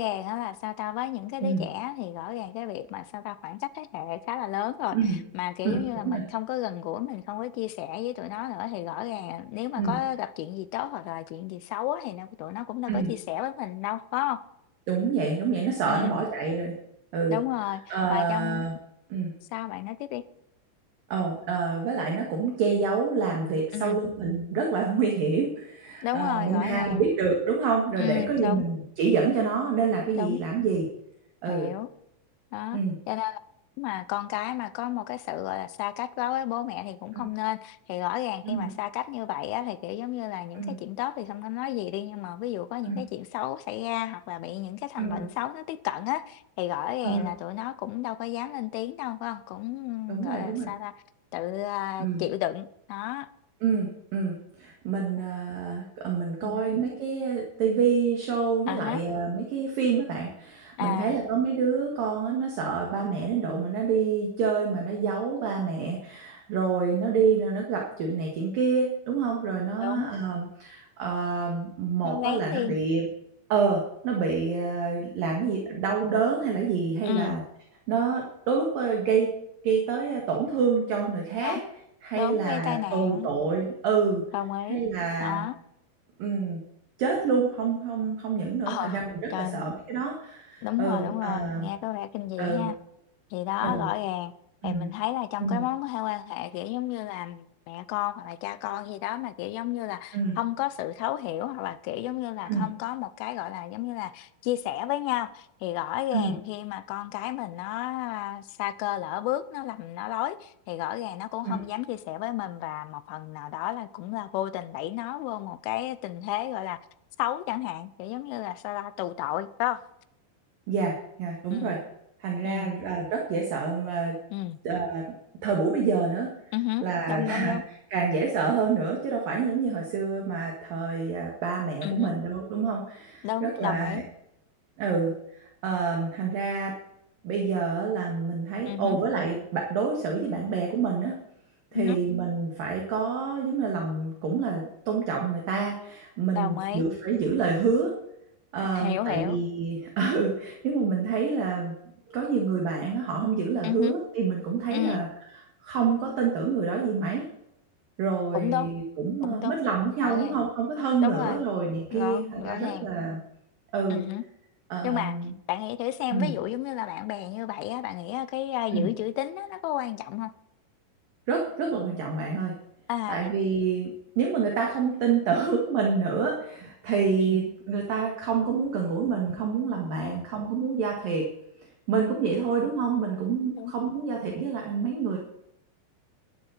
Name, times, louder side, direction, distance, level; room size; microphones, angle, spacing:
voice 1, 0.0-14.4 15.9-16.2 17.3-18.7 19.5-20.2 23.7-24.0 26.0-27.1 28.0-28.6 30.2-30.4 31.5-31.9 32.5-32.8 33.1-33.4 33.8-50.9 51.3-53.3 56.4-56.6 58.7-59.0 60.8-61.2 69.8-70.2 72.0-72.8 77.0-77.4 81.4-81.6 82.2-83.3 84.3-84.8 85.2-85.6 88.7-89.0 89.3-89.7 90.6-92.8 93.3-94.3 94.6-116.8 117.2-119.8 121.5-121.8 122.4-122.7 124.3-124.6 126.5-127.6 131.8-132.1 133.2-134.0 138.7-139.0 141.7-142.0 146.3-146.8 148.8-149.4 153.6-153.9 154.7-155.0 158.3-158.7 159.2-159.6 160.0-160.4 161.0-161.4 161.9-162.9 163.9-164.2 164.8-165.2 165.5-170.3 172.9-173.3 177.2-177.4 180.0-180.2 183.6-183.7, left 15 dB, 85° left, 3.2 m, -32 dB
voice 2, 5.6-6.2 9.8-10.0 12.9-13.1 14.9-16.7 17.1-17.4 17.9-18.7 19.1-19.3 21.1-30.9 31.4-31.7 32.7-33.0 37.1-37.2 38.4-38.7 40.5-40.8 42.9-43.0 45.0-45.3 47.0-47.3 50.1-50.7 52.0-52.2 53.6-73.1 73.5-77.4 77.9-79.3 79.6-81.6 82.0-84.2 84.7-85.5 86.2-86.6 87.0-91.7 92.4-92.7 93.6-93.9 94.6-94.9 95.4-95.6 100.1-100.4 102.5-102.7 106.1-106.4 111.4-111.6 120.7-121.8 122.2-124.2 124.6-125.0 125.4-126.3 126.8-127.6 127.9-134.0 134.8-136.7 137.2-141.1 141.7-147.9 148.5-151.8 152.1-155.1 155.6-157.2 158.0-163.2 163.7-164.0 164.7-165.3 166.1-166.3 168.7-168.9 171.3-172.5 173.1-181.2 181.9-185.2, right 5 dB, 60° right, 3.0 m, -27 dB
13.0 x 12.0 x 4.1 m
omnidirectional pair, 5.5 m